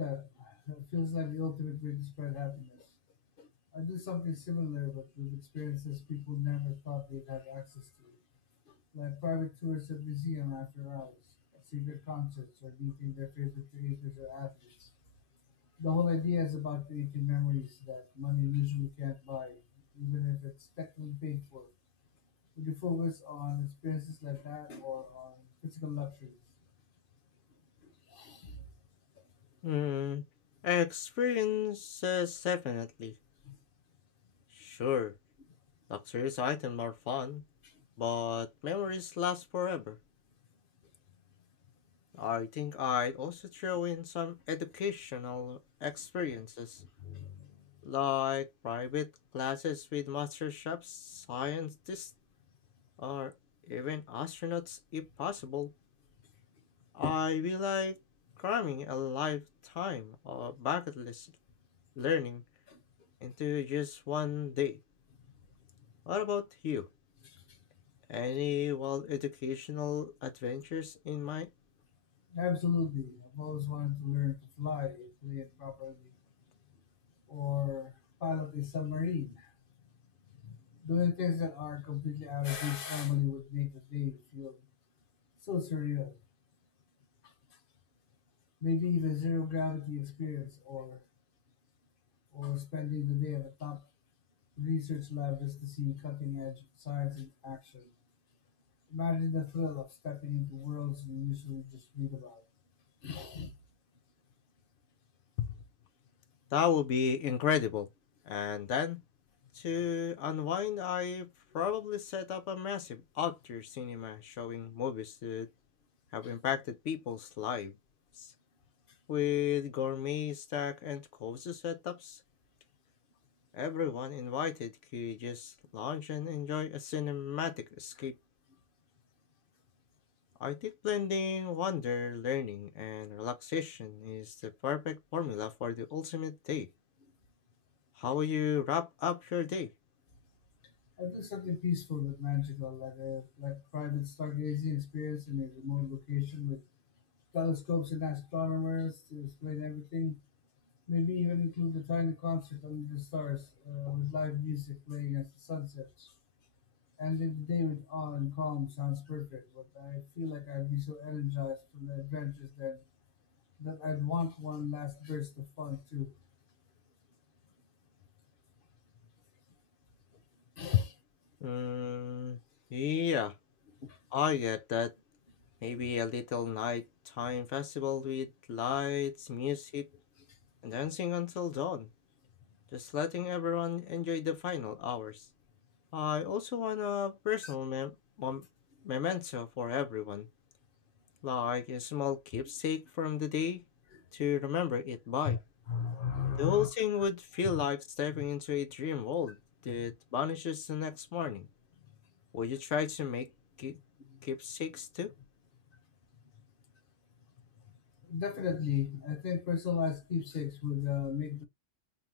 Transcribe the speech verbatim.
that it feels like the ultimate way to spread happiness. I do something similar, but with experiences people never thought they'd have access to, like private tours at museum after hours, secret concerts, or meeting their favorite creators or athletes. The whole idea is about creating memories that money usually can't buy, even if it's technically paid for. Would you focus on experiences like that or on physical luxuries? Mm, experiences definitely. Sure, luxurious items are fun, but memories last forever. I think I'd also throw in some educational experiences, like private classes with master chefs, scientists, or even astronauts if possible. I will like cramming a lifetime of bucket list learning into just one day. What about you? Any wild educational adventures in mind? Absolutely. I've always wanted to learn to fly, play it properly, or pilot a submarine. Doing things that are completely out of reach normally would make the day feel so surreal. Maybe even zero gravity experience or or spending the day at a top research lab just to see cutting edge science in action. Imagine the thrill of stepping into worlds you usually just read about. That would be incredible. And then, to unwind, I probably set up a massive outdoor cinema showing movies that have impacted people's lives. With gourmet stack and cozy setups, everyone invited could just lounge and enjoy a cinematic escape. I think blending wonder, learning, and relaxation is the perfect formula for the ultimate day. How will you wrap up your day? I do something peaceful but magical, like a like private stargazing experience in a remote location with telescopes and astronomers to explain everything. Maybe even include a tiny concert under the stars uh, with live music playing as the sun sets. Ending the day with awe and calm sounds perfect, but I feel like I'd be so energized from the adventures that, that I'd want one last burst of fun too. Mm, yeah, I get that. Maybe a little nighttime festival with lights, music, and dancing until dawn. Just letting everyone enjoy the final hours. I also want a personal mem- mom- memento for everyone, like a small keepsake from the day to remember it by. The whole thing would feel like stepping into a dream world that vanishes the next morning. Would you try to make keep- keepsakes too? Definitely, I think personalized keepsakes would uh, make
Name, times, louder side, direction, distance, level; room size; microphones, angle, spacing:
voice 1, 0.0-2.8 3.4-3.5 3.7-7.7 8.0-8.2 8.9-11.2 11.7-14.5 15.8-19.6 20.0-21.7 22.6-25.4 25.6-26.4 28.1-28.6 33.5-33.6 47.0-47.5 57.0-57.1 62.7-62.8 72.3-75.9 77.3-77.9 78.2-79.5 80.4-80.5 80.8-84.6 85.5-86.1 88.6-91.0 92.3-93.8 94.6-96.6 96.8-97.9 98.9-102.4 103.0-103.5 141.0-146.6 147.3-150.2 150.9-156.1 157.0-162.8 163.6-166.1 170.6-170.9 173.8-174.0 175.7-175.8 195.3-195.4 195.7-196.7 197.5-197.6 199.7-199.9 204.1-204.2 208.1-211.4, left 7 dB, 50° left, 1.0 m, -35 dB
voice 2, 29.6-30.2 30.6-33.1 34.5-35.1 35.9-37.4 38.0-40.0 42.1-46.8 47.8-49.1 49.3-52.1 53.0-53.3 53.7-55.7 56.9-58.0 58.4-61.3 62.0-62.4 63.2-64.8 66.1-66.9 68.1-71.5 105.4-105.6 106.5-107.9 108.3-109.0 109.5-111.3 111.5-115.5 116.1-117.7 118.2-118.3 119.1-122.2 123.5-128.1 130.4-136.7 138.0-139.7 170.7-170.8 171.4-172.4 172.7-173.3 174.1-174.9 175.6-179.9 180.6-181.9 182.7-185.3 185.9-187.9 188.2-188.5 188.8-190.3 191.2-193.6 194.1-195.4 196.4-199.4 199.6-201.5 202.3-203.3 203.6-203.8 204.2-205.1, left 8 dB, 85° left, 1.0 m, -34 dB
5.4 x 2.3 x 2.8 m
omnidirectional pair, 1.2 m